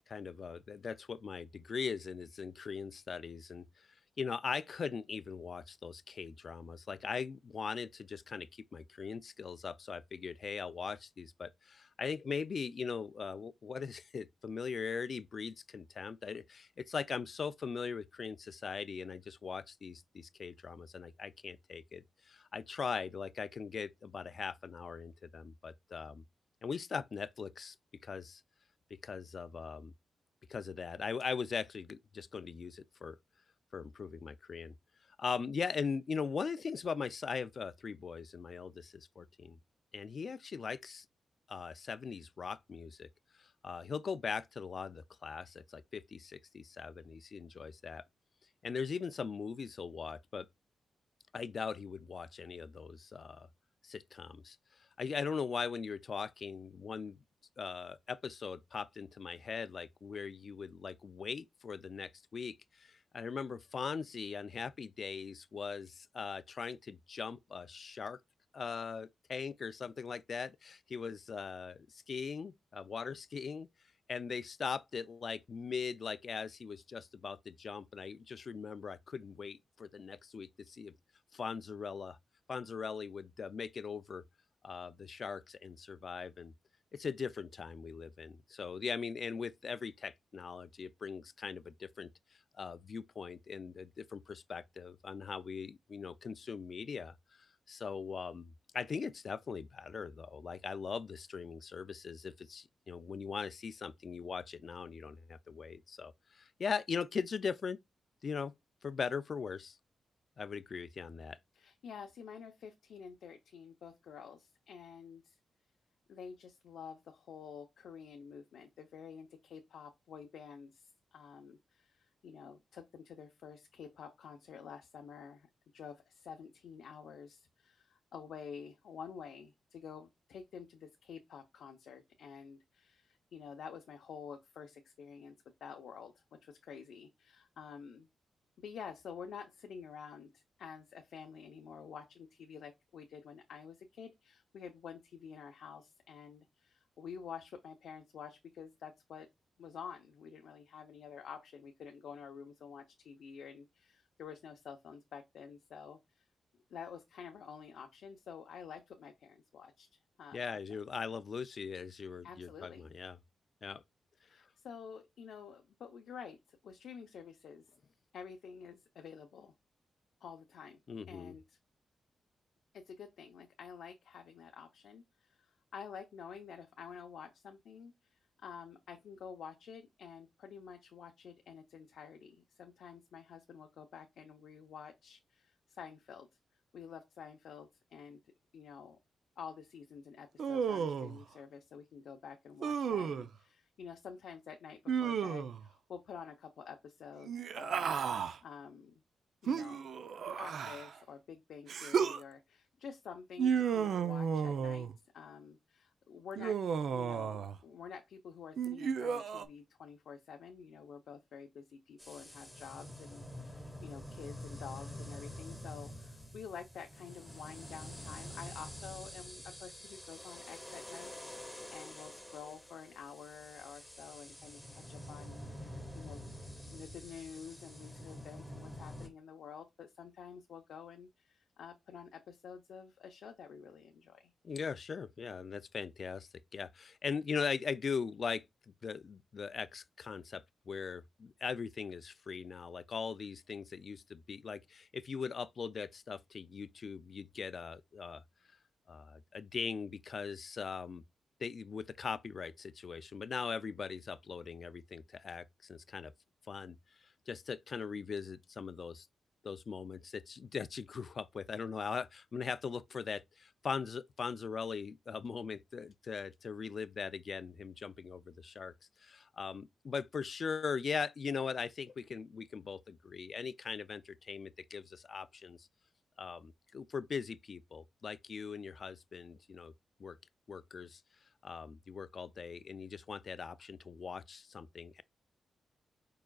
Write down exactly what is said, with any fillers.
kind of a th that's what my degree is in, is in Korean studies, and, you know, I couldn't even watch those K-dramas, like, I wanted to just kinda keep my Korean skills up, so I figured, "Hey, I'll watch these," but I think maybe, you know, uh, w what is it? Familiarity breeds contempt? I it's like I'm so familiar with Korean society, and I just watch these these K-dramas, and I I can't take it. I tried, like, I can get about a half an hour into them, but, um and we stopped Netflix because because of, um because of that. I I was actually g just going to use it for for improving my Korean. Um, yeah, and, you know, one of the things about my s I have, uh, three boys, and my eldest is fourteen, and he actually likes, uh, seventies rock music. Uh, he'll go back to a lot of the classics, like fifties, sixties, seventies, he enjoys that. And there's even some movies he'll watch, but I doubt he would watch any of those, uh, sitcoms. I I don't know why when you were talking, one s uh, episode popped into my head, like, where you would, like, wait for the next week. I remember Fonzie on Happy Days was, uh, trying to jump a shark, uh, tank or something like that. He was, uh, skiing, uh, water skiing, and they stopped it, like, mid like, as he was just about to jump, and I just remember I couldn't wait for the next week to see if Fonzarella Fonzarelli would, uh, make it over, uh, the sharks and survive, and it's a different time we live in. So, yeah, I mean, and with every technology, it brings kind of a different, uh, viewpoint and a different perspective on how we, you know, consume media. So, um, I think it's definitely better, though, like, I love the streaming services if it's you know, when you wanna see something, you watch it now and you don't have to wait, so yeah, you know, kids are different, you know, for better, for worse. I would agree with you on that. Yeah, see, mine are fifteen and thirteen, both girls, and they just love the whole Korean movement. They're very into K-pop, boy bands, um, you know, took them to their first K-pop concert last summer, drove seventeen hours away, one way, to go take them to this K-pop concert, and, you know, that was my whole first experience with that world, which was crazy. Um, but, yeah, so we're not sitting around as a family anymore watching T V like we did when I was a kid. We had one T V in our house, and we watched what my parents watched because that's what was on. We didn't really have any other option. We couldn't go in our rooms and watch T V, or and there was no cell phones back then, so that was kind of our only option, so I liked what my parents watched. Yeah, Um as you I Love Lucy, as you were you're talking Absolutely. about, yeah. Yep. So, you know but w you're right, with streaming services, everything is available all the time, Mhm. and it's a good thing, like, I like having that option. I like knowing that if I wanna watch something, um, I can go watch it and pretty much watch it in its entirety. Sometimes my husband will go back and rewatch Seinfeld. We loved Seinfeld and, you know, all the seasons and episodes are on streaming service, so we can go back and watch that, and, you know, sometimes at night before bed, we'll put on a couple episodes of, um, you know, The Office or Big Bang Theory or just something to kinda watch at night. Um, we're not, you know, we're not people who are sitting in front of the T V twenty-four seven, you know, we're both very busy people and have jobs and, you know, kids and dogs and everything, so we like that kind of wind down time. I also am a person who goes on X at night and will scroll for an hour or so and kind of catch up on, you know, the the news and recent events and what's happening in the world, but sometimes we'll go and, uh, put on episodes of a show that we really enjoy. Yeah, sure, yeah, and that's fantastic, yeah, and, you know, I I do like the the X concept where everything is free now, like, all these things that used to be like, if you would upload that stuff to YouTube, you'd get a a a a ding because, um, they with the copyright situation, but now everybody's uploading everything to X, and it's kind of fun just to kinda revisit some of those those moments that you that you grew up with. I don't know, I I'm gonna have to look for that Fonz Fonzarelli, uh, moment to to to relive that again, him jumping over the sharks. Um, but for sure, yeah, you know what, I think we can we can both agree, any kind of entertainment that gives us options, um, for busy people like you and your husband, you know, work workers, um, you work all day and you just want that option to watch something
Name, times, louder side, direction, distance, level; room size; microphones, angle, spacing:
voice 1, 0.0-3.9 4.2-26.2 26.6-27.7 28.0-28.4 28.9-29.9 30.5-33.2 33.7-34.7 35.2-39.6 39.9-41.0 41.5-43.1 43.4-48.0 48.6-50.5 51.3-53.5 53.8-54.6 55.0-57.2 57.6-68.2 68.5-73.7 74.1-80.9 81.3-82.2 82.5-84.2 84.6-86.5 86.9-92.1 92.6-97.1 97.7-107.8 108.2-108.5 108.8-109.8 110.4-111.4 160.3-163.2 163.6-163.8 170.9-171.4 234.4-238.4 238.8-248.2 248.9-251.0 251.4-256.1 256.5-256.8 257.3-259.1 259.4-268.7 269.0-275.7 276.2-279.7 280.0-280.2 280.5-281.0 281.4-285.0, left 5 dB, 45° left, 0.3 m, -40 dB
voice 2, 111.5-115.4 116.1-135.4 135.6-138.1 138.6-149.3 149.6-156.3 156.7-159.9 160.2-160.6 162.2-162.9 164.2-167.6 168.1-169.5 170.2-170.8 171.1-171.6 172.7-186.3 186.7-188.2 188.5-189.0 189.4-198.9 199.4-199.9 200.2-204.9 205.1-226.3 226.7-234.3, left 7 dB, 90° left, 0.6 m, -50 dB
Human voice, 190.4-191.2 192.6-193.3 194.9-195.6 197.2-198.4 199.5-201.0 201.7-202.2 203.4-204.9 206.4-207.6 208.6-209.4, right 7 dB, 70° right, 0.5 m, -33 dB
sound 1, 212.0-229.1, left 1 dB, 5° left, 1.1 m, -47 dB
4.8 x 4.8 x 2.3 m
wide cardioid pair, 145°, 0 cm